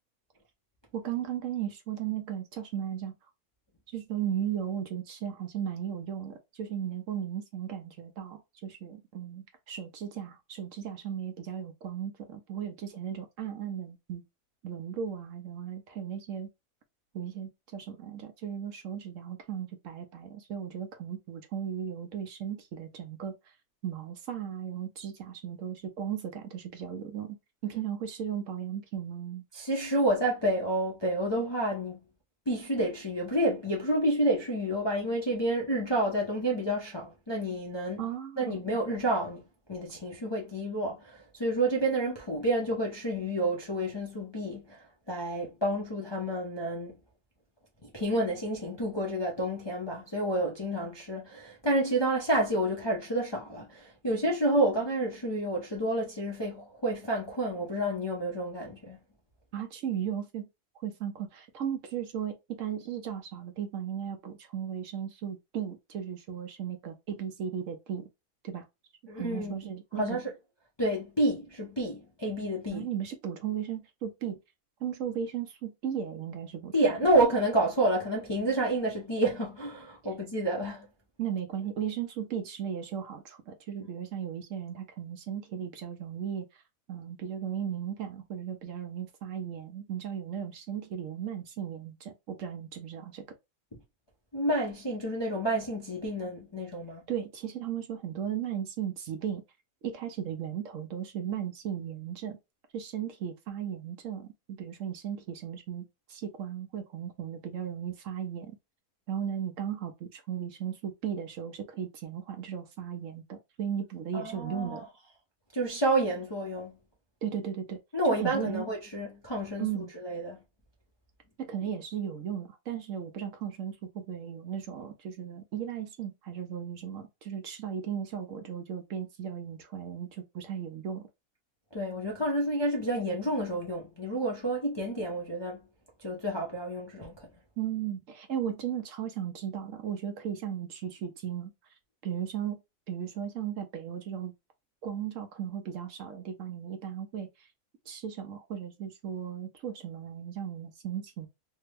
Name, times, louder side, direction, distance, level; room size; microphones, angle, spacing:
voice 1, 0.9-3.1 3.9-14.2 14.6-16.5 17.1-23.3 23.8-27.4 27.6-29.4 38.0-38.6 59.5-60.5 60.8-68.1 68.4-68.7 69.1-70.2 72.7-74.4 74.8-76.7 80.0-80.1 81.2-86.6 86.9-93.3 97.1-99.4 99.8-102.4 102.7-108.6 109.1-114.9 117.2-117.8 118.1-118.7 119.6-119.9 121.4-131.0 137.6-141.5 142.0-142.6 142.9-144.3 144.8-147.5 147.9-151.3, right 9 dB, 65° right, 1.0 m, -36 dB
voice 2, 29.5-32.0 32.5-38.0 38.4-39.4 39.7-44.8 45.1-47.0 47.8-59.0 69.1-69.6 69.9-70.2 70.8-72.9 76.7-80.9 94.3-97.0 114.1-114.8 115.5-116.7 117.9-119.7 120.0-120.4 131.7-135.6 136.0-137.3, right 1 dB, 30° left, 0.5 m, -29 dB
3.4 x 2.1 x 3.2 m
omnidirectional pair, 1.6 m